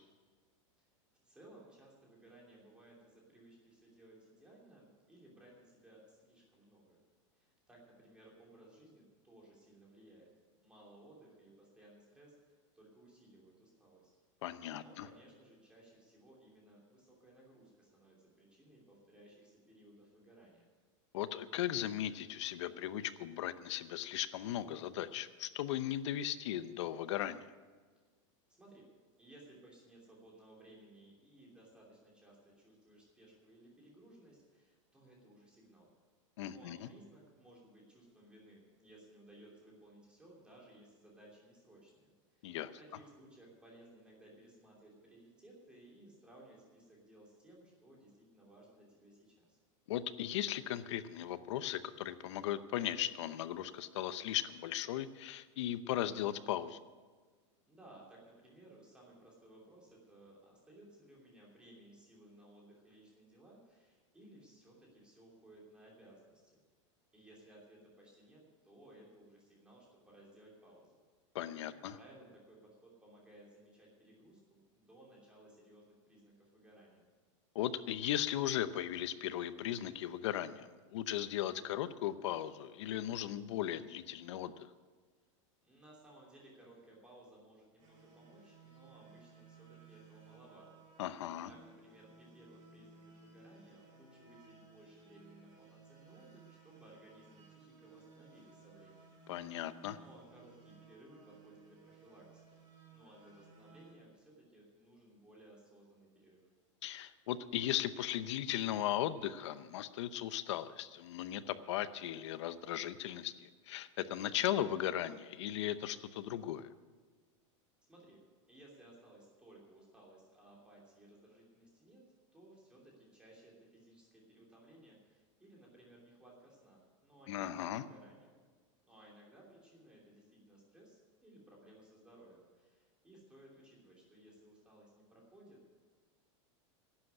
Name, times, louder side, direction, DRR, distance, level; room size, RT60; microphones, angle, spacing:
voice 1, 1.2-7.0 7.3-10.3 10.6-14.1 14.7-20.7 28.5-28.9 29.2-35.9 36.4-49.6 57.6-66.6 67.1-71.0 71.7-77.0 85.6-90.9 91.2-99.2 99.9-102.6 102.9-106.5 117.9-118.2 118.5-122.0 122.3-128.3 128.8-135.8, right 1 dB, 5° right, -3 dB, 3.0 m, -60 dB
voice 2, 14.4-15.1 21.1-27.4 36.4-36.9 42.4-42.7 49.9-56.8 71.3-71.9 77.5-84.7 91.0-91.5 99.3-100.0 106.8-116.7 127.3-127.8, left 12 dB, 65° left, 13 dB, 0.7 m, -37 dB
sound 1, 87.8-103.9, right 4 dB, 25° right, 4.7 m, -60 dB
11.5 x 7.9 x 9.7 m, 1.5 s
supercardioid pair, 170°, 16 cm